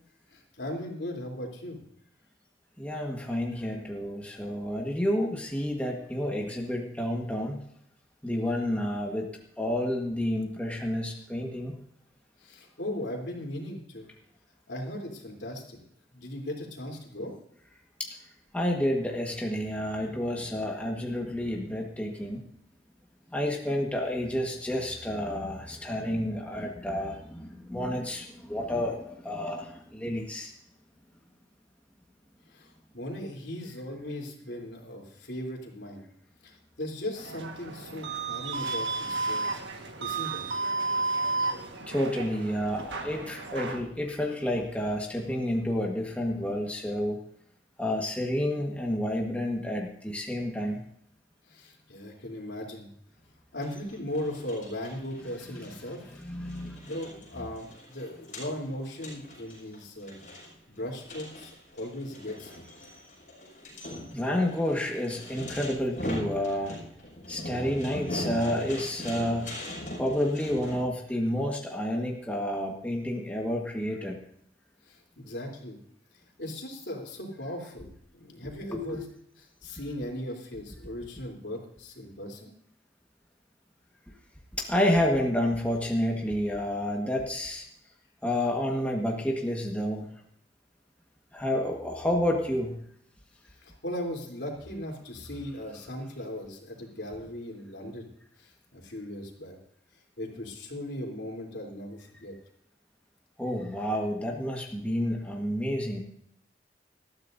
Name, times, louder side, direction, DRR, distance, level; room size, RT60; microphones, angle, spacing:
voice 1, 0.3-1.8 12.4-14.1 14.7-15.8 16.1-17.3 32.5-36.0 36.4-39.4 40.0-40.5 51.5-52.9 53.5-56.0 56.9-60.2 60.7-62.7 74.9-75.8 76.4-79.0 79.6-82.5 93.6-98.1 98.4-99.6 100.2-102.3, left 1 dB, 75° left, 0 dB, 3.4 m, -38 dB
voice 2, 2.8-7.6 8.2-11.7 18.0-18.1 18.5-22.4 23.3-30.5 41.9-47.2 47.8-50.8 56.2-56.8 64.1-66.8 67.3-69.5 70.0-74.2 78.4-79.0 84.5-87.6 88.2-90.1 91.3-92.8 103.4-106.0, left 1 dB, 10° left, 0 dB, 1.5 m, -30 dB
sound 1, 37.1-43.8, right 3 dB, 90° right, 1.6 m, -32 dB
sound 2, 53.6-70.8, left 1 dB, 45° left, 6.0 m, -41 dB
19.5 x 13.5 x 2.7 m, 0.70 s
head